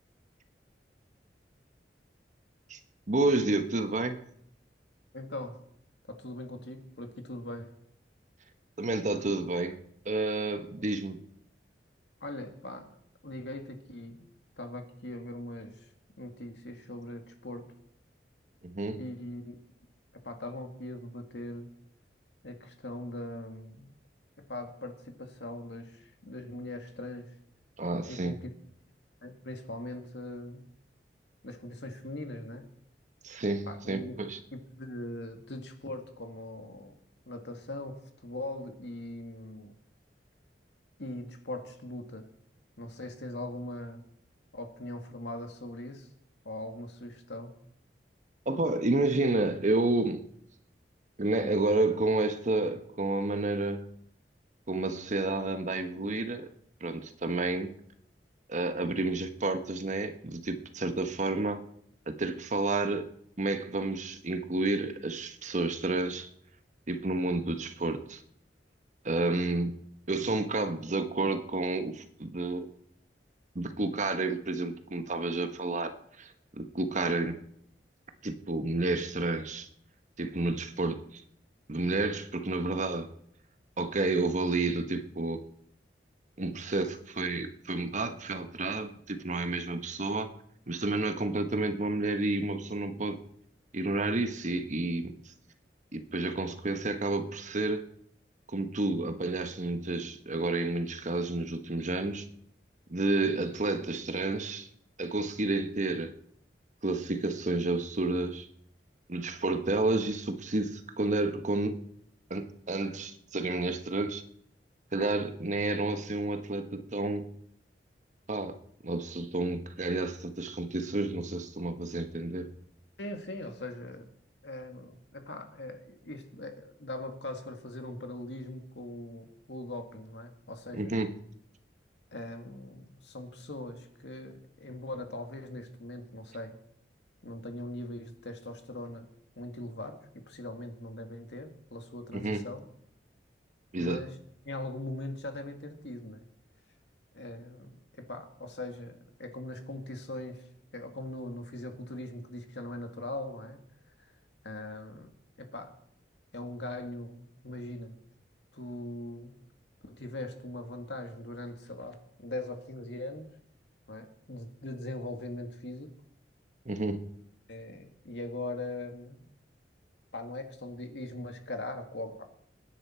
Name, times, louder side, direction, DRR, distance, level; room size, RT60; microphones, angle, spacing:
voice 1, 3.1-4.2 8.8-9.8 10.0-11.2 18.6-19.0 27.8-28.4 33.2-34.4 48.5-50.3 51.2-53.9 54.7-56.5 56.8-57.7 58.5-61.6 62.1-63.1 63.4-66.3 66.9-68.2 69.0-69.8 70.1-72.7 73.5-77.4 78.2-79.7 80.2-81.2 81.7-83.1 83.8-85.4 86.4-90.3 90.7-93.2 93.7-95.2 95.9-97.9 98.5-102.3 102.9-104.7 105.0-106.1 106.8-108.5 109.1-111.8 112.3-114.2 114.9-117.3 118.3-118.6 118.8-122.5 130.7-131.1 142.1-142.4 143.7-144.0 166.6-167.1, right 2 dB, 45° right, 8 dB, 1.2 m, -30 dB
voice 2, 5.1-5.6 6.1-7.7 12.2-12.9 13.2-14.2 14.6-15.9 16.2-17.7 19.0-19.6 20.2-21.7 22.4-23.9 24.4-27.3 28.1-28.5 29.2-30.6 31.4-32.7 33.7-34.2 34.5-37.0 37.3-39.7 41.0-42.3 42.8-44.0 44.5-46.1 46.4-47.5 123.0-124.1 124.4-130.9 132.1-136.6 137.2-139.1 139.4-142.6 143.7-144.2 144.5-146.3 147.1-150.5 150.7-153.6 154.0-154.1 154.4-155.1 155.4-155.7 156.3-158.0 158.5-159.3 159.8-163.3 163.9-165.9 167.5-169.3 170.1-172.2, left 1 dB, 85° left, 5 dB, 2.1 m, -41 dB
24.0 x 10.5 x 4.4 m, 0.67 s
head